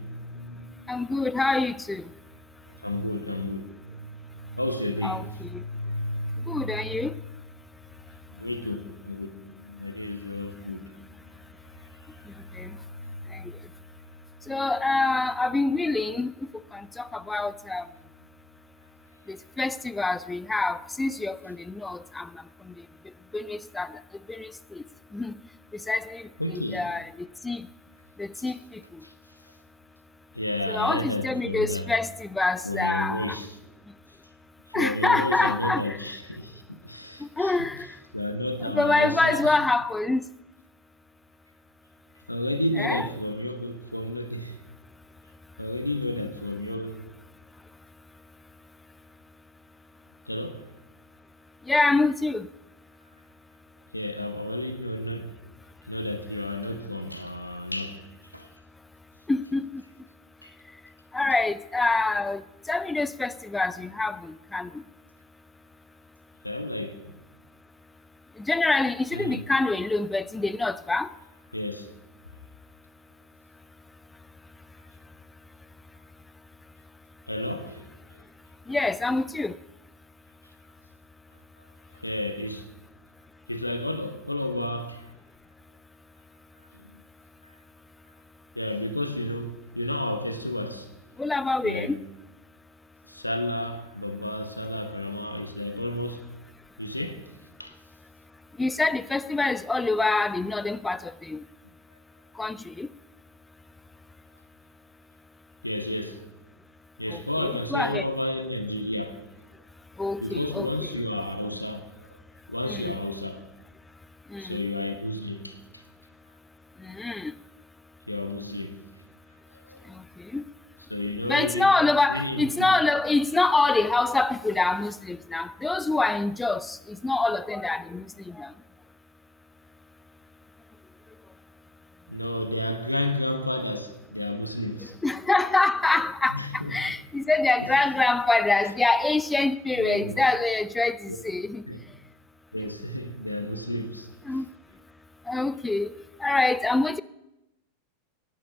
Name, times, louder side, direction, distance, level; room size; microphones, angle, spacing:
voice 1, 0.0-0.9 2.7-7.2 8.3-11.0 12.5-13.5 26.4-26.9 29.0-29.1 30.3-31.9 32.6-33.5 34.7-37.5 38.1-39.6 42.3-44.6 45.6-47.1 50.3-50.7 53.9-55.3 55.9-58.0 58.3-58.5 60.4-60.5 66.4-67.1 69.1-69.4 71.5-71.9 77.3-77.9 81.9-82.7 83.5-85.1 88.5-90.9 91.6-91.9 93.1-96.2 96.8-97.2 97.6-97.7 105.6-106.3 107.0-109.2 110.2-111.9 112.5-113.4 114.4-115.8 118.1-118.8 119.7-119.8 120.9-121.8 122.1-122.7 132.1-134.9 136.3-136.9 137.6-137.7 139.7-140.2 141.1-141.2 141.7-141.8 142.5-144.1, left 1 dB, 85° left, 1.1 m, -31 dB
voice 2, 0.9-2.1 5.0-5.6 6.5-7.1 12.6-12.7 13.3-13.4 14.5-16.3 16.7-17.9 19.3-22.3 23.3-24.0 24.3-24.8 25.1-25.3 25.9-26.2 26.5-27.7 28.2-28.5 30.7-33.4 34.7-36.0 37.2-37.9 38.6-40.2 42.8-43.1 51.7-52.5 59.3-59.8 61.1-62.4 62.7-64.7 68.5-71.1 78.7-79.6 91.2-92.0 98.6-101.4 102.4-102.9 107.1-108.1 110.0-110.7 112.6-113.0 114.3-114.6 116.8-117.3 120.3-120.4 121.2-128.5 135.0-141.6 144.3-144.5 145.3-145.9 146.2-147.0, left 3 dB, 10° left, 0.5 m, -26 dB
10.5 x 8.5 x 8.4 m
figure-of-eight pair, 90°, 0 cm